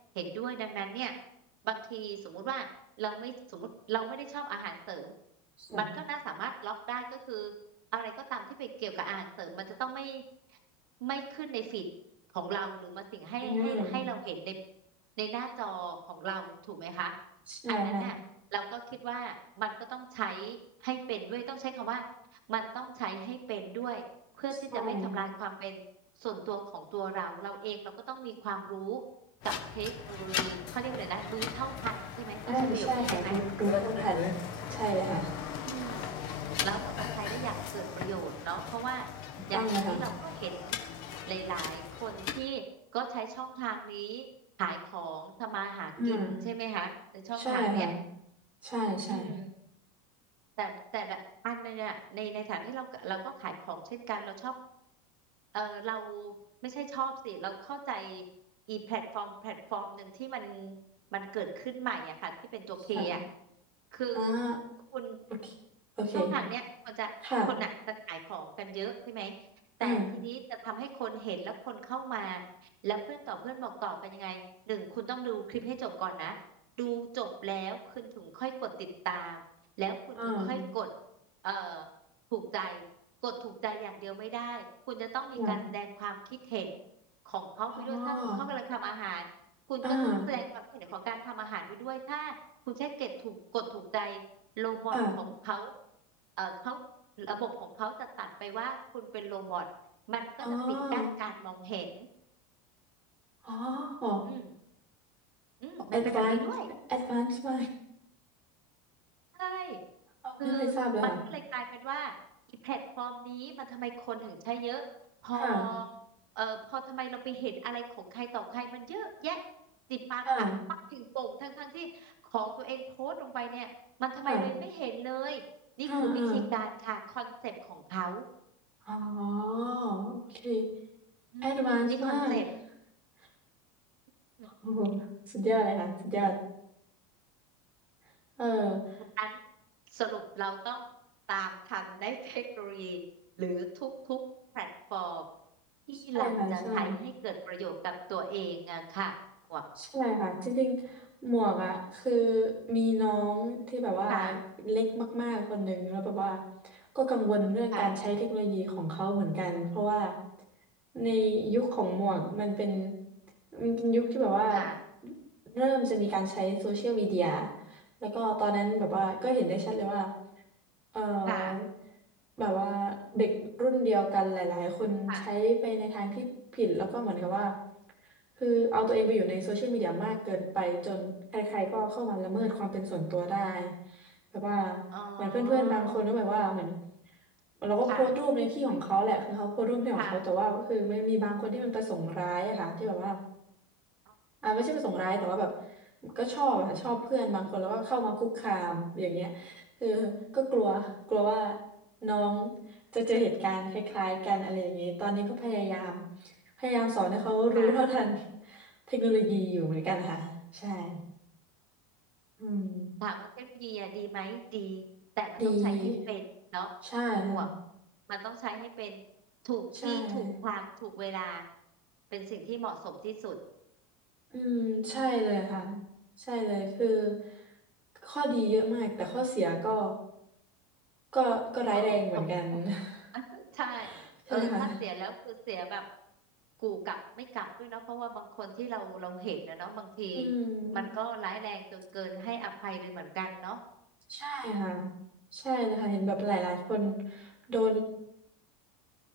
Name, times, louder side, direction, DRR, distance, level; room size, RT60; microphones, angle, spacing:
voice 1, 0.1-1.1 1.6-2.7 3.0-5.1 5.7-7.5 7.9-10.2 11.0-11.9 12.3-14.5 15.2-17.1 17.7-18.2 18.5-22.0 22.5-24.0 24.4-25.8 26.2-29.0 29.4-33.4 35.6-36.1 36.6-39.1 39.5-40.8 41.3-42.6 42.9-44.3 44.6-47.9 49.1-49.5 50.6-51.2 51.4-54.5 55.5-56.3 56.6-58.2 58.7-60.7 61.1-63.2 63.9-64.3 64.9-65.2 66.1-67.1 67.5-67.7 68.1-69.3 69.8-72.4 72.8-74.4 74.7-76.3 76.8-79.4 79.8-80.9 81.4-81.9 82.3-82.8 83.2-86.8 87.2-89.3 89.7-92.3 92.7-94.2 94.6-95.7 96.4-96.8 97.2-99.6 100.1-102.1 104.2-104.5 105.6-106.7 109.3-109.8 110.4-110.7 111.0-112.1 112.6-114.8 115.2-115.9 116.4-119.4 119.9-120.5 120.9-123.7 124.0-125.4 125.8-128.2 131.3-132.5 134.4-134.5 139.2-139.4 139.9-140.8 141.3-143.0 143.4-144.2 144.5-145.2 145.9-149.1 149.5-149.6 154.1-154.4 157.7-157.9 164.5-164.8 171.3-171.5 175.1-175.3 184.9-186.0 187.9-188.1 190.0-190.2 207.5-207.8 213.0-214.8 215.2-216.2 216.5-216.7 217.1-217.5 218.1-219.0 219.4-221.4 222.1-223.4 231.7-232.0 232.5-232.6 233.1-233.9 234.3-235.8 236.6-240.3 240.7-243.6, right 8 dB, 85° right, 2 dB, 2.8 m, -37 dB
voice 2, 13.4-14.0 17.5-18.1 24.7-25.2 32.5-34.4 34.7-35.3 39.5-40.0 46.0-46.4 47.4-48.0 48.6-49.3 62.9-63.1 64.1-64.6 66.0-66.3 67.3-67.5 69.8-70.1 80.2-80.6 85.4-85.6 87.7-88.4 89.8-90.3 94.9-95.1 100.4-101.1 103.4-104.3 105.9-106.4 106.9-107.7 110.2-111.2 115.4-115.7 120.3-120.6 124.2-124.5 125.9-126.4 128.9-130.7 131.4-132.4 134.6-135.0 135.3-136.4 138.4-138.8 145.9-147.0 149.8-154.4 154.6-156.4 156.7-160.1 160.9-162.9 163.5-164.6 165.0-165.1 165.5-170.1 170.9-171.6 172.4-176.3 176.5-177.5 178.4-183.7 184.0-184.8 185.2-186.7 187.6-193.2 194.4-195.5 196.0-201.6 202.0-202.5 202.9-206.0 206.6-211.0 212.4-212.9 215.4-216.0 216.9-217.5 219.8-220.3 224.3-225.8 226.3-227.1 228.0-229.9 231.1-233.1 234.3-234.7 240.2-240.9 244.1-244.9 245.3-247.8, right 2 dB, 15° right, -2 dB, 4.3 m, -30 dB
sound 1, 29.4-42.4, left 9 dB, 40° left, 1.6 m, -38 dB
22.0 x 13.5 x 3.8 m, 0.74 s
supercardioid pair, 180°, 11 cm